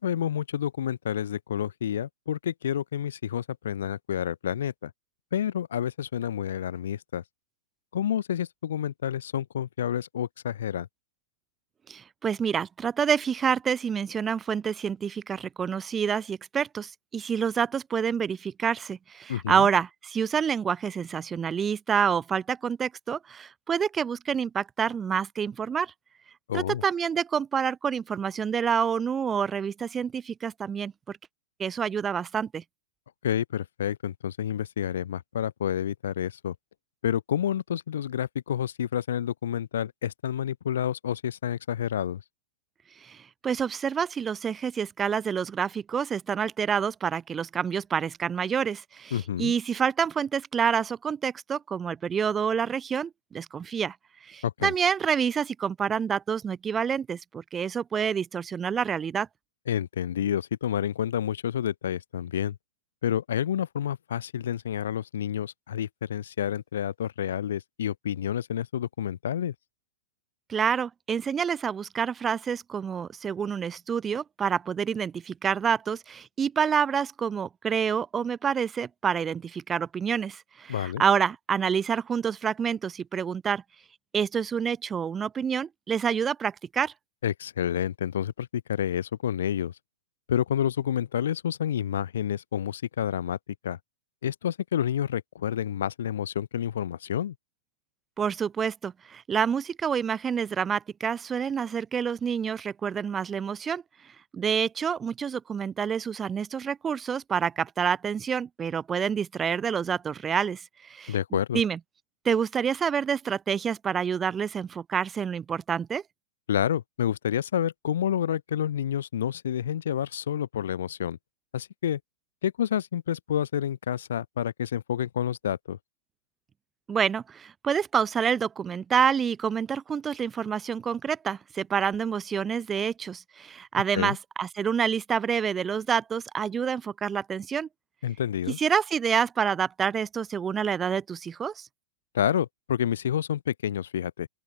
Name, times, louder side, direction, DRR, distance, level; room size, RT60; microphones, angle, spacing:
voice 1, 0.0-4.9 5.3-7.2 7.9-10.9 19.3-19.7 26.5-26.8 33.2-36.5 37.0-42.2 49.1-49.5 54.4-54.7 59.7-62.6 63.0-69.5 80.7-81.0 87.2-89.7 90.3-93.4 93.6-93.8 94.2-97.3 111.1-111.6 116.5-121.2 121.5-122.0 122.4-125.8 133.9-134.2 138.0-138.6 142.1-144.3, left 10 dB, 60° left, 0.9 m, -29 dB
voice 2, 11.9-25.9 26.5-31.2 31.6-32.6 43.0-54.0 54.2-59.3 70.5-83.6 84.1-86.9 98.2-103.8 104.3-111.1 111.5-111.8 112.2-116.0 126.9-137.7 138.6-141.7, right 7 dB, 20° right, 0.5 m, -28 dB
open air
figure-of-eight pair, 100°, 0 cm